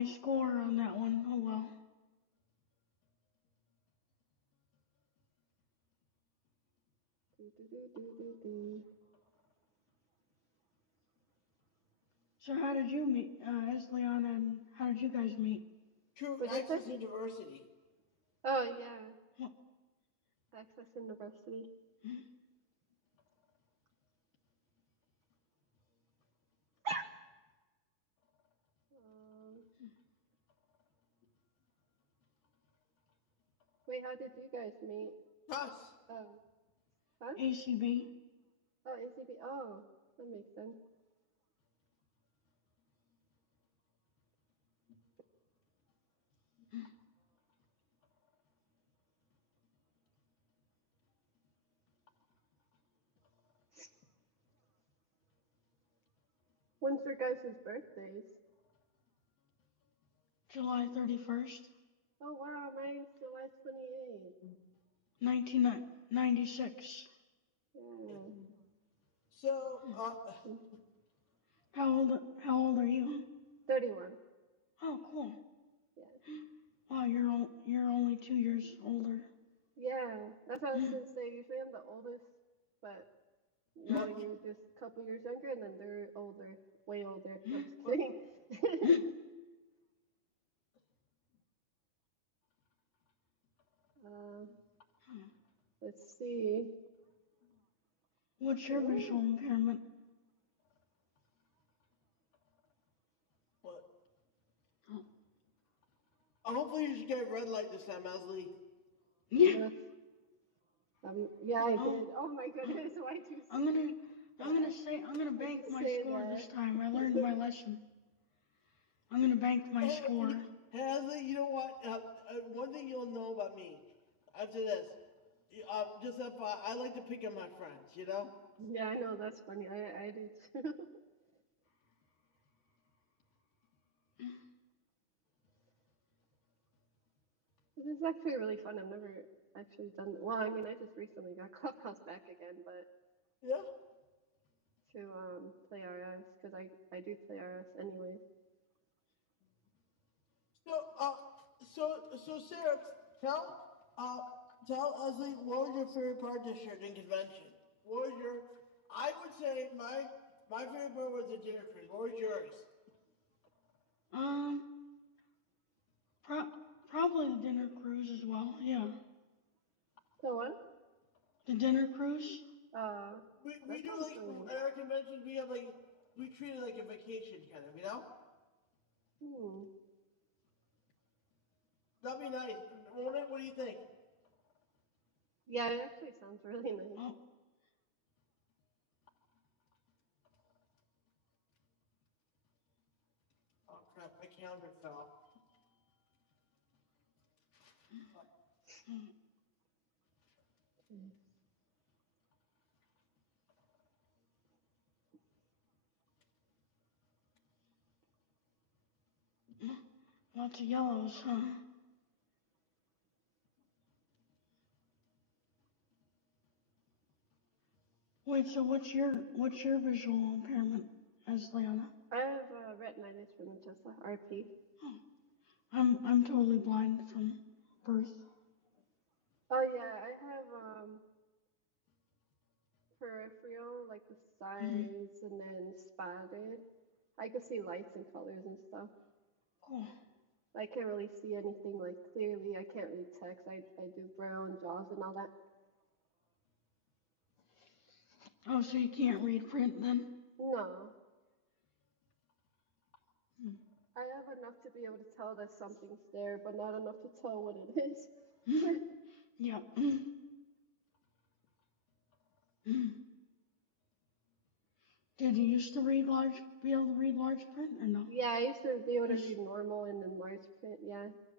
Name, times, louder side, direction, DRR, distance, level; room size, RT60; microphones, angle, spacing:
voice 1, 0.0-1.7 12.4-15.6 19.4-19.5 22.0-22.2 29.8-29.9 37.4-38.1 46.7-46.9 60.5-61.6 65.2-65.8 66.1-67.1 69.8-69.9 71.7-73.2 74.8-75.4 76.2-76.4 76.9-79.3 80.7-81.0 83.9-84.1 87.4-87.7 88.8-89.0 95.1-95.3 98.4-99.8 104.9-105.0 109.3-109.6 111.8-112.0 112.6-112.8 113.5-113.9 114.4-117.8 119.1-120.4 134.2-134.4 164.1-164.7 166.2-166.5 166.9-169.0 171.5-172.4 187.0-187.1 197.9-198.1 198.9-199.1 209.6-209.8 210.3-211.6 218.3-220.9 221.3-221.9 224.8-225.0 225.7-227.4 227.8-228.1 234.6-234.9 239.6-239.9 248.2-250.1 253.4-253.6 258.5-258.7 259.4-260.1 262.7-263.0 265.2-268.1 269.1-269.2, left 7 dB, 60° left, 6 dB, 1.5 m, -34 dB
voice 2, 7.4-8.8 16.4-16.8 18.4-19.1 20.5-21.7 26.8-27.1 28.9-29.6 33.9-35.1 36.1-36.4 37.2-37.4 38.8-39.8 40.2-40.7 53.7-53.9 56.8-58.2 62.2-64.3 67.7-68.3 70.4-70.6 73.7-74.2 76.0-76.2 79.8-82.2 82.8-83.0 83.8-86.6 86.9-88.1 88.5-89.0 94.0-94.5 95.8-96.7 98.7-99.2 109.4-109.7 111.0-113.4 113.7-113.9 114.4-114.7 115.4-116.5 128.6-130.7 137.8-139.3 139.5-142.8 144.9-148.2 170.2-170.6 172.7-173.2 173.7-174.5 179.2-179.7 185.5-187.0 198.7-198.8 200.9-201.1 222.1-224.4 229.5-231.0 233.0-234.0 234.4-236.6 237.2-238.9 240.5-245.3 250.4-250.9 253.9-258.1 258.6-258.8 268.1-271.1, right 4 dB, 60° right, 5 dB, 1.3 m, -41 dB
voice 3, 16.2-17.6 35.5-35.9 64.4-64.6 68.1-68.5 69.3-70.4 70.7-70.8 83.9-84.3 87.8-87.9 94.5-94.6 103.6-103.8 106.4-108.5 114.4-114.5 115.6-115.7 117.0-117.3 119.8-123.8 124.3-124.9 125.5-128.3 143.4-143.7 150.7-151.2 151.6-152.9 153.2-153.5 154.0-154.3 154.6-157.5 157.8-158.4 158.9-160.1 160.5-162.6 173.4-175.8 176.2-178.0 182.0-183.8 193.7-195.1 197.6-197.7 198.1-198.2, left 5 dB, 85° left, -3 dB, 3.4 m, -40 dB
28.0 x 25.0 x 7.5 m, 1.2 s
omnidirectional pair, 3.9 m